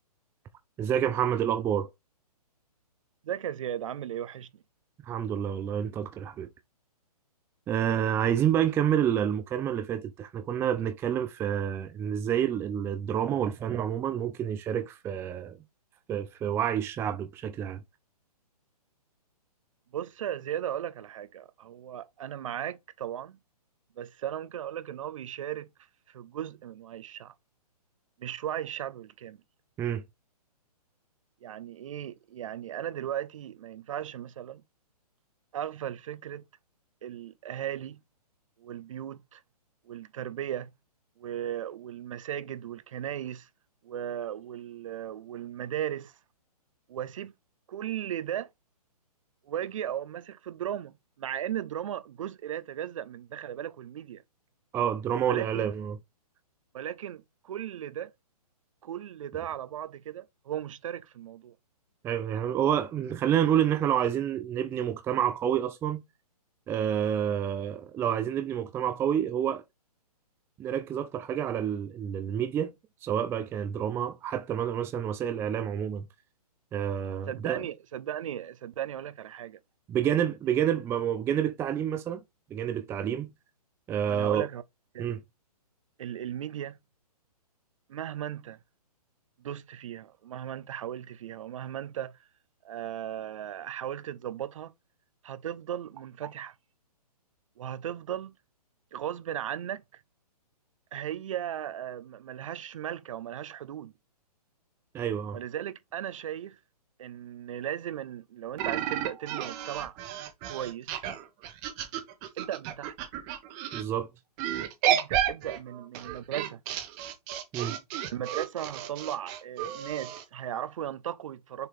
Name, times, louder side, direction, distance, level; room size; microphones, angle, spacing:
voice 1, 0.8-1.9 5.0-6.5 7.7-15.6 16.1-17.8 29.8-30.0 54.7-56.0 62.0-66.0 66.7-69.6 70.6-72.7 73.0-76.1 76.7-77.6 79.9-82.2 82.5-83.3 83.9-84.5 85.0-85.2 104.9-105.4 113.7-114.1 117.5-117.8, right 9 dB, 10° right, 0.6 m, -28 dB
voice 2, 3.2-4.5 19.9-23.4 24.0-25.7 26.1-27.3 28.2-29.4 31.4-34.6 35.5-36.4 37.0-38.0 38.6-39.4 39.8-40.7 41.2-43.5 43.8-46.2 46.9-47.3 47.7-48.5 49.4-54.2 55.3-55.7 56.7-58.1 58.8-61.6 77.3-79.6 84.1-84.6 84.9-85.1 86.0-86.8 87.9-88.6 89.4-92.1 92.6-94.7 95.2-96.5 97.6-98.3 98.9-100.0 100.9-103.9 105.3-106.6 107.0-110.0 110.5-110.9 112.4-112.9 114.8-116.6 118.0-121.7, right 10 dB, 55° right, 0.9 m, -36 dB
sound 1, 108.6-113.8 114.4-120.2, right 11 dB, 30° right, 1.4 m, -32 dB
6.8 x 4.4 x 3.5 m
hypercardioid pair, 140°, 20 cm